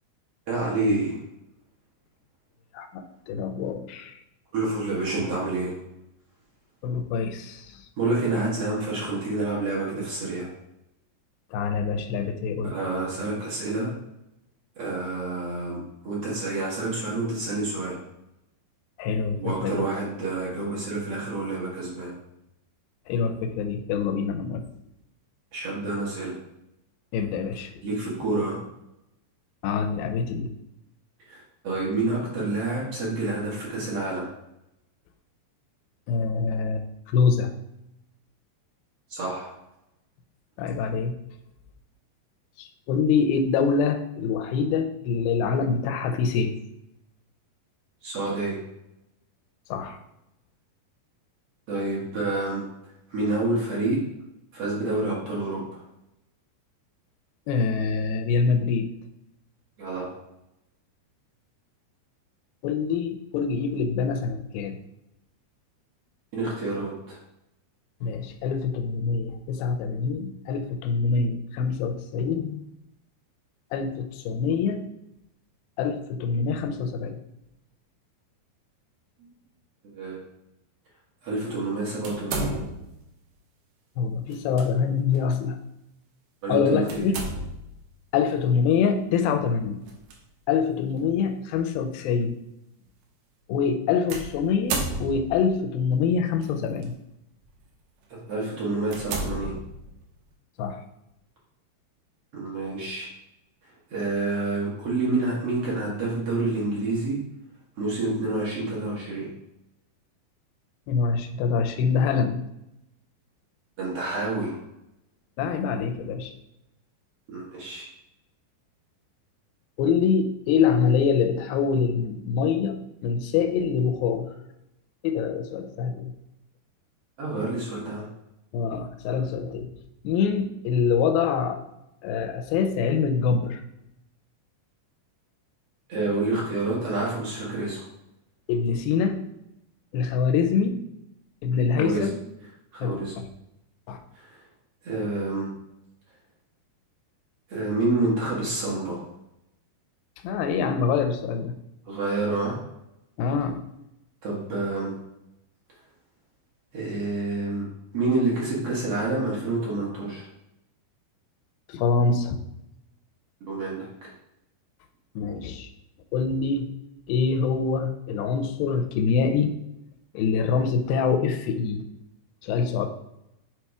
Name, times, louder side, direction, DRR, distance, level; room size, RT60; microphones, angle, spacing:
voice 1, 0.5-1.2 4.5-5.7 8.0-10.5 12.6-13.9 14.8-18.0 19.4-22.1 25.5-26.4 27.8-28.6 31.3-34.3 39.1-39.5 48.0-48.6 51.7-52.6 53.1-54.0 54.5-55.8 59.8-60.1 66.3-67.2 79.2-79.3 79.9-80.2 81.2-82.6 86.4-87.1 98.2-99.5 102.3-103.1 103.6-107.2 107.8-109.3 113.8-114.6 117.3-117.8 127.2-128.1 135.9-137.9 141.8-142.1 142.7-143.1 144.1-144.4 144.8-145.5 147.5-149.0 151.8-152.6 154.2-154.9 156.7-157.7 157.9-160.3 163.4-163.9, right 2 dB, 60° right, -5 dB, 1.6 m, -28 dB
voice 2, 2.7-4.2 6.8-7.8 11.5-12.7 19.0-19.9 23.1-24.7 27.1-27.7 29.6-30.5 36.1-37.5 40.6-41.1 42.6-46.5 49.7-50.0 57.5-58.9 62.6-64.8 68.0-72.6 73.7-74.8 75.8-77.2 84.0-85.6 86.5-87.1 88.1-89.8 90.5-92.3 93.5-96.9 100.6-100.8 110.9-112.4 115.4-116.3 119.8-124.3 125.0-126.1 128.5-129.7 130.0-131.6 132.0-133.6 138.5-139.2 139.9-140.8 141.4-142.2 142.8-143.3 143.9-144.0 150.2-151.6 153.2-153.6 161.7-162.4 165.2-165.7 166.1-166.7 167.1-169.6 170.1-171.8 172.4-172.9, left 6 dB, 80° left, 7 dB, 2.2 m, -25 dB
sound 1, 82.0-83.0 84.3-84.7 85.1-85.3 86.9-87.8 89.8-90.2 91.0-91.1 94.1-95.5 96.4-96.9 97.4-97.6 98.2-98.3 98.9-100.1, right 2 dB, 75° right, 2.9 m, -32 dB
7.5 x 2.9 x 4.7 m, 0.85 s
omnidirectional pair, 4.8 m